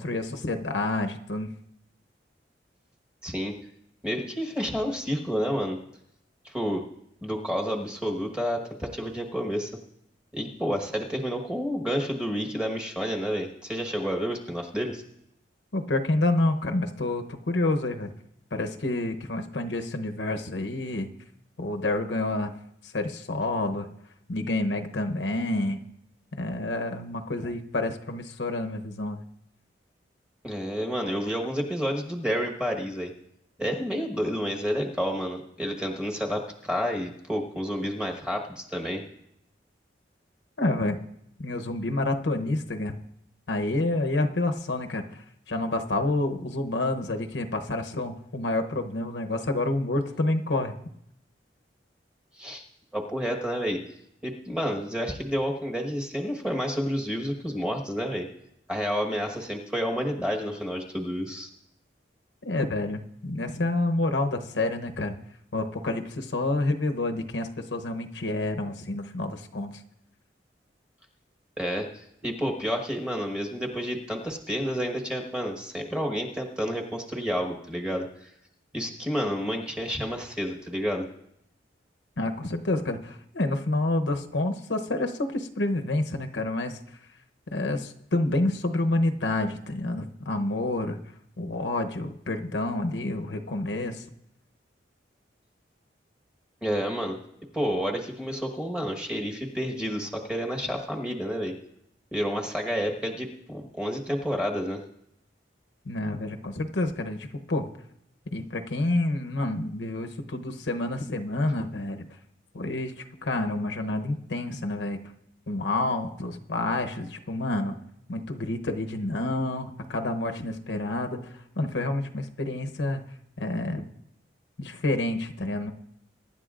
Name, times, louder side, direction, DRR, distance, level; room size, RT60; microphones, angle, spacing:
voice 1, 0.0-1.5 15.7-18.1 18.5-21.1 21.6-22.5 22.9-23.9 24.3-25.8 26.3-29.2 40.6-41.0 41.4-43.0 43.5-45.0 45.5-50.7 62.4-65.1 65.5-69.8 82.2-86.8 87.5-91.0 91.4-94.0 105.9-107.6 108.3-112.1 112.5-112.9 113.2-115.0 115.5-117.8 118.1-123.0 123.4-123.9 124.6-125.7, left 2 dB, 75° left, 5 dB, 0.9 m, -28 dB
voice 2, 3.2-3.5 4.0-5.8 6.4-6.8 7.2-9.7 10.3-15.0 30.4-33.1 33.6-39.0 52.4-52.6 52.9-53.8 54.2-58.3 58.7-61.5 71.6-78.1 78.7-81.1 96.6-97.2 97.5-101.5 102.1-104.8, equal, 5° right, 0 dB, 1.3 m, -30 dB
23.0 x 11.0 x 2.5 m, 0.78 s
head